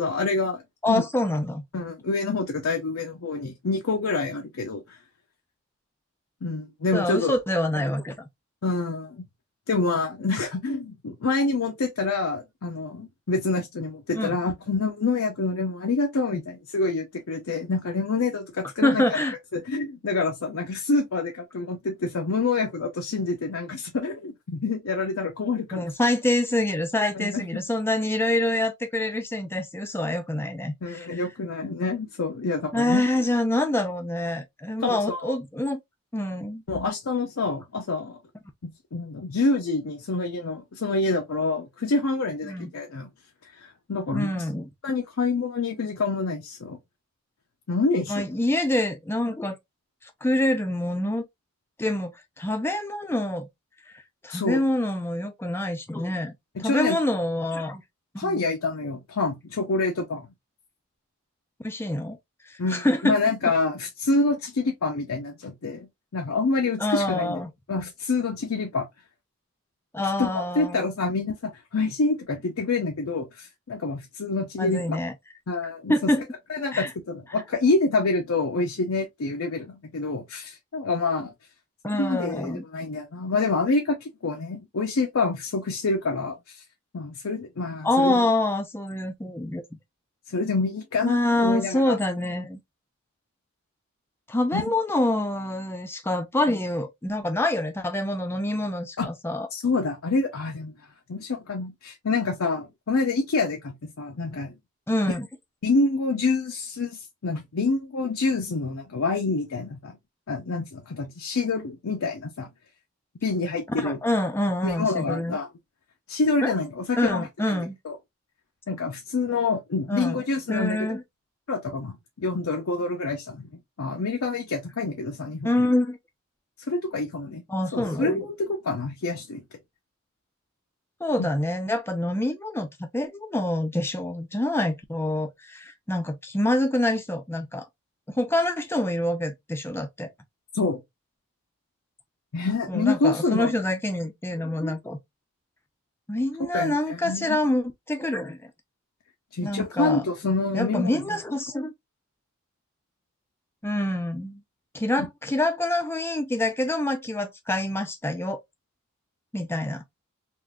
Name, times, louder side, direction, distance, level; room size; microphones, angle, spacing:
voice 1, 0.0-1.0 1.7-5.0 6.4-7.3 8.6-9.2 9.7-19.0 19.5-25.8 27.1-27.6 30.8-33.0 34.8-35.4 36.7-38.2 38.6-43.1 43.5-44.5 44.8-46.8 47.7-48.3 54.3-54.6 56.6-57.0 58.2-60.3 62.6-67.4 67.7-68.9 70.2-75.0 75.5-76.1 76.5-81.3 81.9-86.6 86.9-88.3 90.3-92.0 94.5-94.7 99.0-99.1 99.5-100.7 101.1-104.6 105.0-105.1 105.6-109.9 110.3-112.5 113.2-114.0 114.6-115.5 116.1-118.0 118.7-120.9 121.5-123.5 123.8-125.7 126.7-127.4 127.7-129.4 131.2-131.3 140.5-140.8 142.3-143.6 146.5-147.4 149.3-151.0, left 3 dB, 80° left, 0.6 m, -27 dB
voice 2, 0.8-1.6 6.9-8.2 14.1-14.4 18.8-19.4 25.7-31.2 32.7-35.8 36.1-36.6 42.5-42.7 44.1-44.7 48.1-49.6 50.0-51.2 51.8-53.5 54.2-56.3 56.6-57.8 58.1-58.5 61.6-62.2 62.5-63.2 66.8-67.5 69.9-70.9 74.6-75.1 75.9-76.2 76.7-76.9 81.8-82.6 87.8-89.6 91.0-92.6 94.3-99.5 104.9-105.3 113.8-115.4 116.4-116.5 117.0-117.8 119.9-120.2 120.5-121.0 125.4-126.0 127.5-128.2 131.0-137.7 138.1-140.1 142.7-145.0 146.1-148.4 149.4-150.0 150.5-151.7 153.6-154.4 154.7-158.4 159.3-159.8, left 1 dB, 10° left, 0.4 m, -26 dB
3.6 x 2.5 x 2.3 m
head